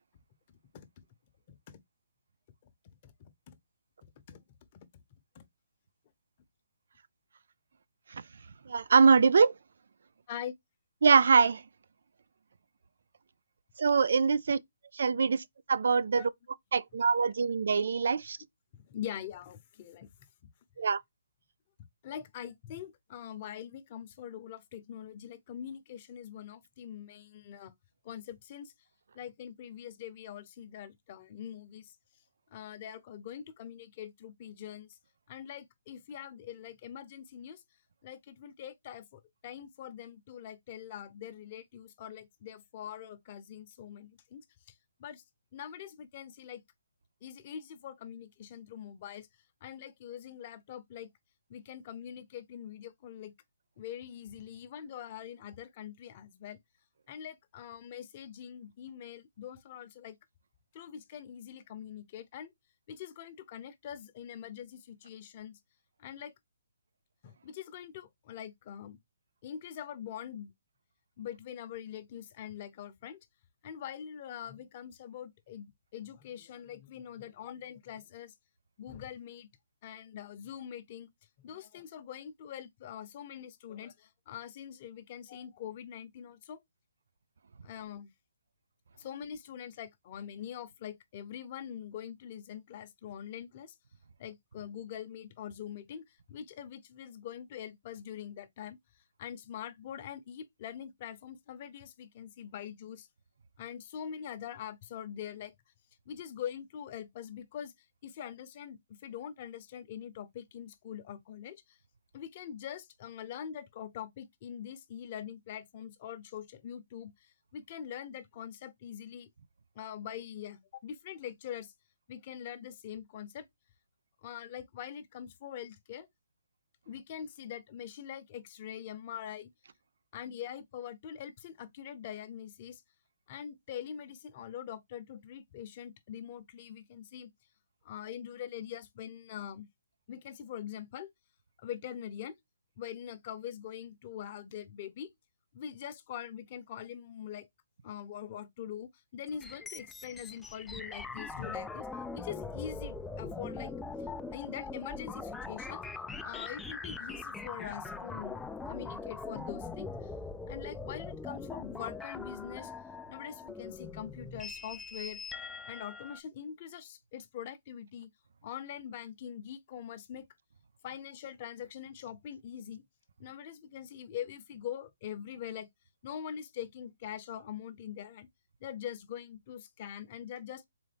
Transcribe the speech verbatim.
Yeah, I'm audible? Hi. Yeah, hi. So, in this session, shall we discuss about the role of technology in daily life? Yeah, yeah, okay. Like, Yeah, like I think uh, while we comes for role of technology, like communication is one of the main uh, concepts. Since like in previous day, we all see that uh, in movies, uh, they are co- going to communicate through pigeons, and like if you have uh, like emergency news, like it will take time for time for them to like tell uh, their relatives or like their far uh, cousins, so many things. But nowadays we can see like is easy for communication through mobiles and like using laptop, like we can communicate in video call like very easily even though I are in other country as well. And like uh, messaging, email, those are also like through which can easily communicate and which is going to connect us in emergency situations, and like which is going to like um, increase our bond between our relatives and like our friends. And while uh, we comes about ed- education, like we know that online classes, Google Meet and uh, Zoom meeting, those things are going to help uh, so many students, uh, since we can see in covid nineteen also, uh, so many students like or many of like everyone going to listen class through online class, like uh, Google Meet or Zoom meeting, which uh, which is going to help us during that time. And smartboard and e-learning platforms nowadays we can see Byju's and so many other apps are there, like which is going to help us, because if you understand if we don't understand any topic in school or college, we can just uh, learn that co- topic in these e-learning platforms or social YouTube. We can learn that concept easily uh, by uh, different lecturers. We can learn the same concept, uh, like while it comes for healthcare, we can see that machine like X-ray, M R I and A I power tool helps in accurate diagnosis. And telemedicine allow doctor to treat patient remotely. We can see uh, in rural areas when um we can see, for example, a veterinarian, when a cow is going to have their baby, we just call we can call him like uh, what, what to do, then he's going to explain us in call, do like this, do like this, which is easy uh, for like in that emergency situations. Uh, it will be easy for us to communicate for those things. And like while it comes for work and business, nowadays we can see computer software and automation increases its productivity. Online banking, e-commerce make financial transaction and shopping easy. Nowadays we can see if, if we go everywhere, like no one is taking cash or amount in their hand, they're just going to scan and they're just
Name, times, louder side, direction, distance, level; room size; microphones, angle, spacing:
voice 1, 1.5-1.8 3.0-3.6 4.3-4.4 4.7-4.8 5.3-5.4 10.3-10.5 14.5-14.6 16.1-16.3 18.9-20.1 22.0-27.7 28.0-28.7 29.1-31.9 32.5-35.0 35.3-37.6 38.0-44.7 45.0-45.2 45.5-46.6 47.2-49.3 49.6-51.1 51.5-53.3 53.8-56.6 57.1-60.2 60.7-62.5 62.9-65.6 66.0-66.3 67.2-69.0 69.4-70.5 71.2-73.2 73.6-78.3 78.8-79.5 79.8-81.1 81.4-86.6 87.6-88.1 89.0-93.7 94.2-98.8 99.2-103.1 103.6-105.5 106.1-107.7 108.0-111.8 112.1-119.3 119.7-121.7 122.1-123.5 124.2-126.1 126.9-129.5 130.1-132.8 133.3-137.3 137.8-139.7 140.1-141.1 141.6-142.4 142.8-145.1 145.5-147.5 147.8-151.9 152.1-153.7 154.3-155.8 156.2-158.4 158.7-160.1 160.5-162.7 163.1-165.2 165.7-168.1 168.4-170.3 170.8-172.8 173.2-175.7 176.0-178.3 178.6-180.6, left 9 dB, 40° left, 0.8 m, -43 dB
voice 2, 8.7-9.5 11.0-11.6 13.8-14.6 15.0-16.3 16.7-18.4 20.8-21.0, right 5 dB, 65° right, 0.3 m, -23 dB
sound 1, 149.3-166.2, left 4 dB, 5° left, 0.3 m, -41 dB
3.9 x 3.7 x 3.4 m
hypercardioid pair, 145°, 0 cm